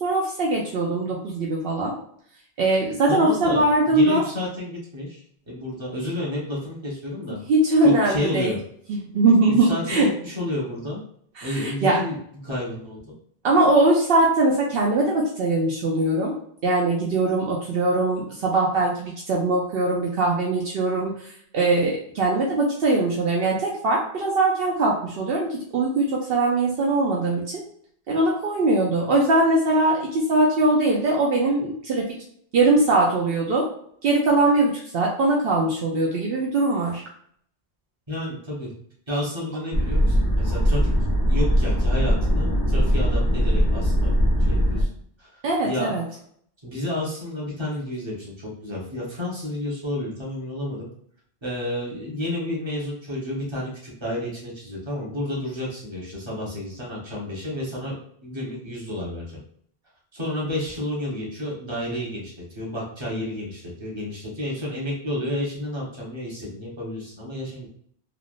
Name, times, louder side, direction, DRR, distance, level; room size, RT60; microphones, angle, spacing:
voice 1, 0.0-1.9 2.6-4.2 7.5-8.6 8.9-10.1 11.4-12.0 13.4-16.3 16.6-21.1 21.5-27.4 28.1-32.1 32.5-33.6 34.0-37.0 45.4-46.0, right 2 dB, 70° right, -2 dB, 0.8 m, -21 dB
voice 2, 3.1-5.2 5.5-7.4 7.8-8.6 9.5-11.0 11.4-12.2 12.4-13.0 38.1-38.7 39.1-40.9 41.3-44.1 44.5-44.9 45.2-45.9 46.6-50.9 51.4-57.9 58.2-59.4 60.1-67.7, left 1 dB, 30° right, -5 dB, 1.1 m, -31 dB
sound 1, 39.7-44.8, equal, 25° left, 0.4 m, -20 dB
3.4 x 2.5 x 2.4 m, 0.63 s
omnidirectional pair, 1.0 m